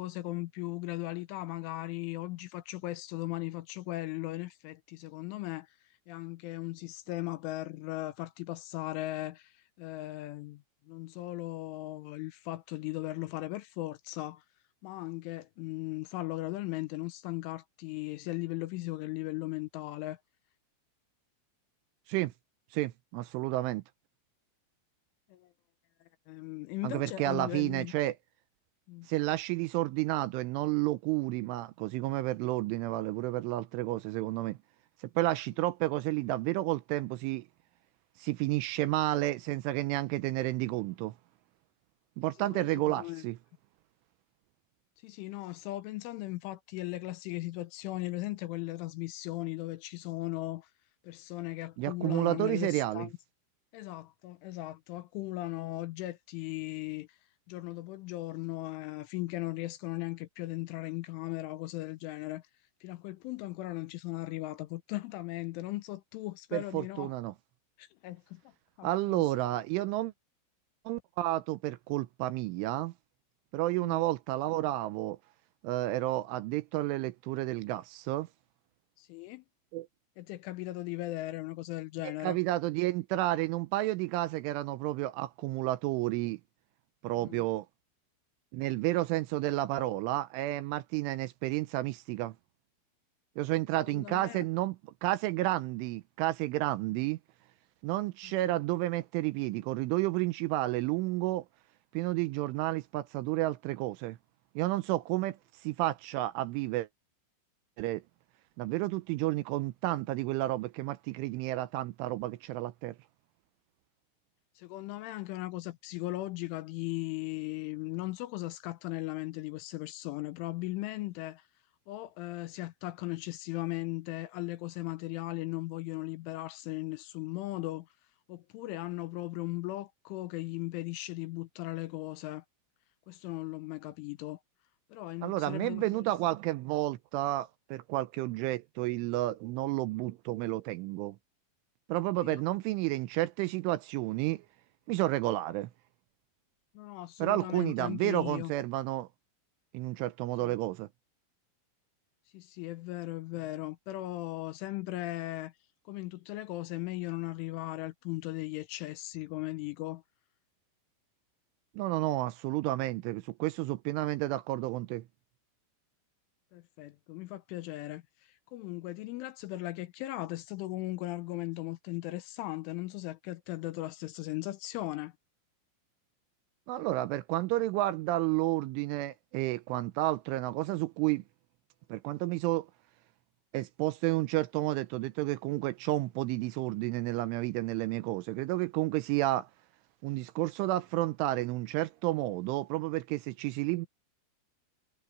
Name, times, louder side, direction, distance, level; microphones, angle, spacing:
voice 1, 0.0-5.7 6.1-14.4 14.8-20.2 25.3-25.5 26.3-27.9 28.9-29.1 42.4-43.2 45.0-50.7 51.0-53.1 53.7-57.2 57.5-62.4 62.8-67.1 67.8-68.4 68.8-69.2 73.8-74.0 79.0-79.4 80.2-82.4 87.2-87.5 93.9-94.5 114.6-121.4 121.9-127.9 128.3-132.4 133.1-134.4 134.9-135.8 142.2-142.4 146.7-148.5 150.4-150.6 152.3-155.5 155.9-160.0 166.5-175.1, left 18 dB, 85° left, 3.1 m, -38 dB
voice 2, 22.7-23.8 26.8-28.2 29.1-34.6 35.2-37.4 38.2-41.1 42.2-43.4 51.8-53.1 66.5-67.3 68.8-70.1 70.9-72.9 73.5-75.2 75.6-78.3 79.7-79.9 82.2-86.4 87.0-87.7 88.5-92.4 93.4-94.8 95.0-97.2 97.8-101.4 101.9-104.2 104.6-105.4 105.6-106.9 107.8-108.0 108.6-113.0 135.2-141.2 141.9-144.5 144.9-145.7 147.2-149.1 149.7-150.9 161.8-165.0 176.7-181.2 181.9-182.7 183.5-189.5 190.0-193.9, right 17 dB, 80° right, 3.0 m, -31 dB
omnidirectional pair, 6.0 m